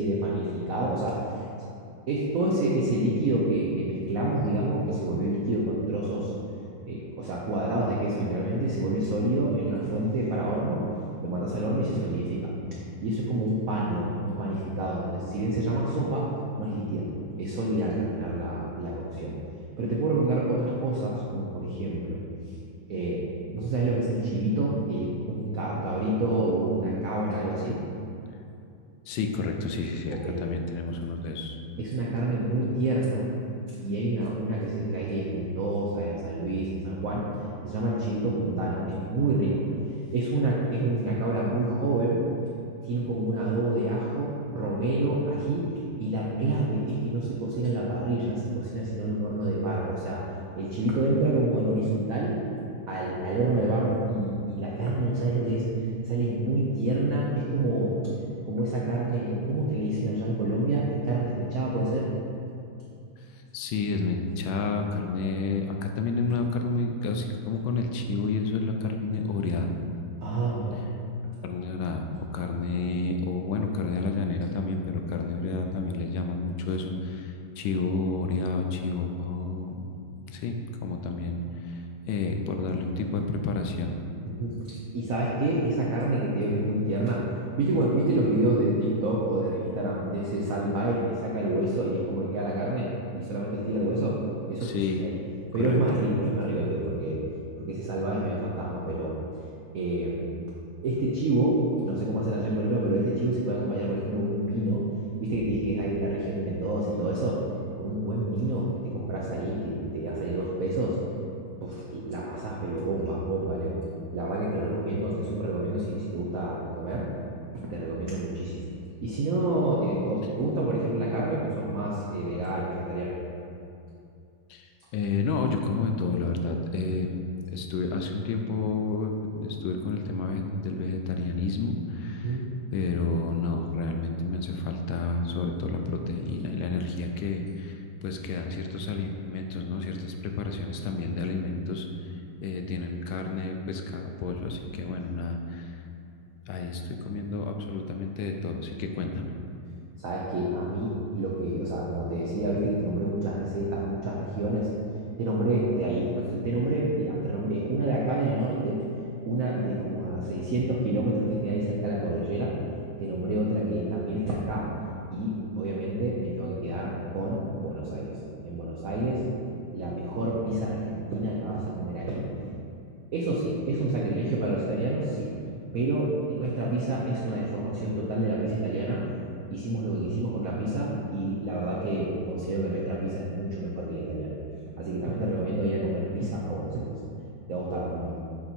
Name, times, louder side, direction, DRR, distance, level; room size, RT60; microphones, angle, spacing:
voice 1, 0.0-1.4 2.1-6.3 6.8-10.8 11.2-16.3 16.6-17.1 17.4-19.4 19.8-22.2 22.9-23.2 23.5-27.8 30.1-30.4 31.8-33.3 33.7-37.2 37.6-39.7 40.1-42.2 42.8-45.7 46.0-50.2 50.5-52.4 52.9-55.6 56.0-58.0 58.4-62.1 70.2-70.8 84.2-87.3 87.6-94.2 94.5-95.2 95.5-97.2 97.6-99.2 99.7-100.3 100.8-104.8 105.2-107.4 107.7-111.0 111.6-113.7 114.1-117.1 117.5-118.7 119.0-123.2 132.2-132.4 150.0-154.7 155.2-158.8 159.3-162.5 163.0-164.8 165.1-169.2 169.7-172.2 173.1-175.3 175.7-179.0 179.5-184.3 184.8-186.9 187.5-188.1, right 2 dB, 70° right, -4 dB, 0.8 m, -28 dB
voice 2, 29.1-31.6 63.5-69.7 71.4-79.8 80.3-83.9 94.6-95.0 95.6-95.8 124.5-127.1 127.5-132.4 132.7-141.9 142.4-145.8 146.5-149.3, left 3 dB, 80° left, 4 dB, 1.3 m, -30 dB
7.8 x 2.9 x 4.1 m, 2.5 s
omnidirectional pair, 2.2 m